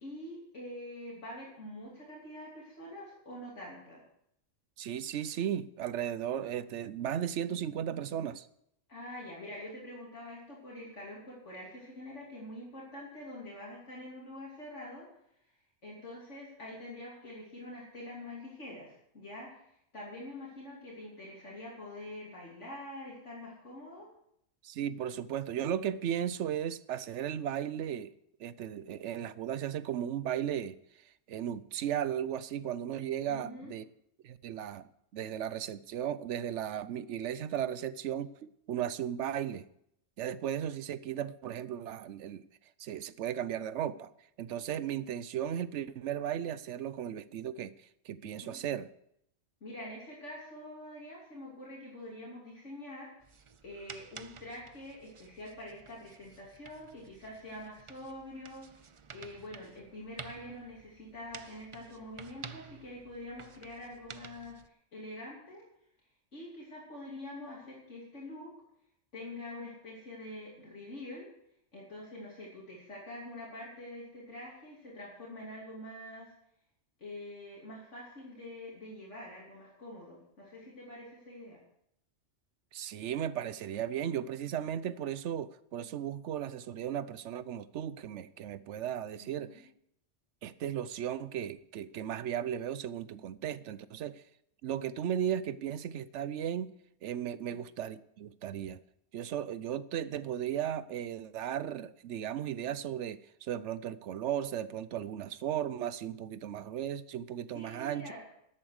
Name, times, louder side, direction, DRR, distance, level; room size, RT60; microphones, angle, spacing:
voice 1, 0.0-4.0 8.9-15.1 15.8-19.7 19.9-24.1 33.3-33.7 48.2-48.6 49.6-53.1 53.6-65.6 66.3-68.5 69.1-71.3 71.7-76.3 77.0-81.6 89.2-89.6 97.5-97.6 107.5-108.2, left 1 dB, 80° left, -4 dB, 3.3 m, -45 dB
voice 2, 4.8-8.5 24.6-28.1 28.4-30.8 31.3-33.8 34.2-34.9 35.1-39.7 40.2-42.4 42.8-44.1 44.4-47.7 48.1-48.9 82.7-89.7 90.4-94.2 94.6-96.7 97.0-98.8 99.1-108.1, right 10 dB, 75° right, 16 dB, 1.0 m, -36 dB
sound 1, 53.2-64.7, right 6 dB, 40° right, 0.4 m, -52 dB
13.5 x 8.6 x 6.5 m, 0.74 s
omnidirectional pair, 1.2 m